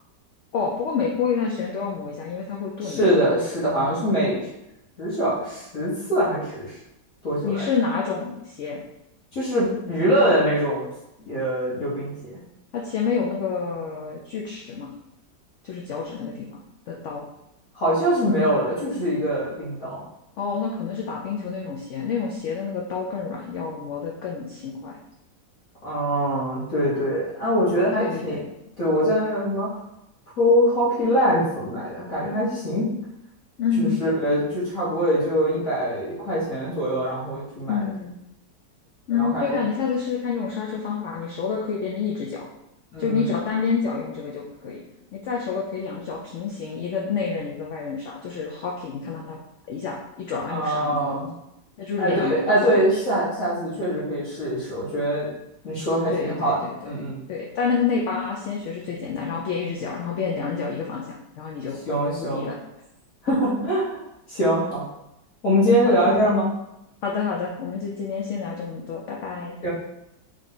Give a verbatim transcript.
哦，不过每过一段时间都要磨一下，因为它会钝的。是的，是的，好像是每只需要十次还是多久来着？你是哪种鞋？就是娱乐的那种呃溜冰鞋。它前面有那个锯齿嘛，就是脚趾那个地方的刀。好像是没有的，就是一个冰刀。哦，那可能是打冰球那种鞋，那种鞋的那个刀更软，要磨得更勤快。哦，对对，啊，我觉得还挺，对，我在那个什么 Pro Hockey Legs 买的，感觉还行，就嗯是呃，就差不多也就一百块钱左右，然后就买的，嗯嗯，然后感觉，对的，你下次试试看这种杀式方法，你熟了可以变成一只脚，就你只要嗯，单边脚用这个就可以。你再熟了可以两只脚平行，一个内刃一个外刃杀，就是 hockey，你看到它一下一转弯就杀你，啊，那就是哎对，哎两个对，下下次确实可以试一试，我觉得你说的还对对挺好的，对对嗯对，但那个内八先学是最简单，然后变一只脚，然后变两只脚一个方向，然后你就嗯，行行，无敌了。行，好，我们今天就聊到这儿吗？好的好的，我们就今天先聊这么多，拜拜。行。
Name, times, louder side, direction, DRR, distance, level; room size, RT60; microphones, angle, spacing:
voice 1, 0.5-3.0 7.4-8.8 12.7-14.9 15.6-16.6 16.9-17.2 20.4-25.0 27.9-28.4 33.6-34.1 37.7-38.2 39.1-42.5 43.0-44.8 45.1-49.4 49.7-51.3 51.8-52.4 52.8-52.9 56.1-56.9 57.3-61.8 62.2-62.6 65.9-66.1 67.0-69.6, left 5 dB, 80° left, -2 dB, 0.6 m, -28 dB
voice 2, 2.8-4.5 5.0-6.8 7.2-7.7 9.3-10.8 11.2-12.3 17.7-20.0 25.8-28.4 28.8-29.8 30.4-32.9 33.8-37.8 39.1-39.4 42.9-43.2 50.5-51.3 52.0-55.3 55.6-57.2 61.9-62.5 63.2-63.9 64.3-64.8 65.4-66.5 69.6-69.7, equal, 55° left, -9 dB, 1.5 m, -23 dB
3.3 x 3.2 x 3.9 m, 0.87 s
omnidirectional pair, 1.9 m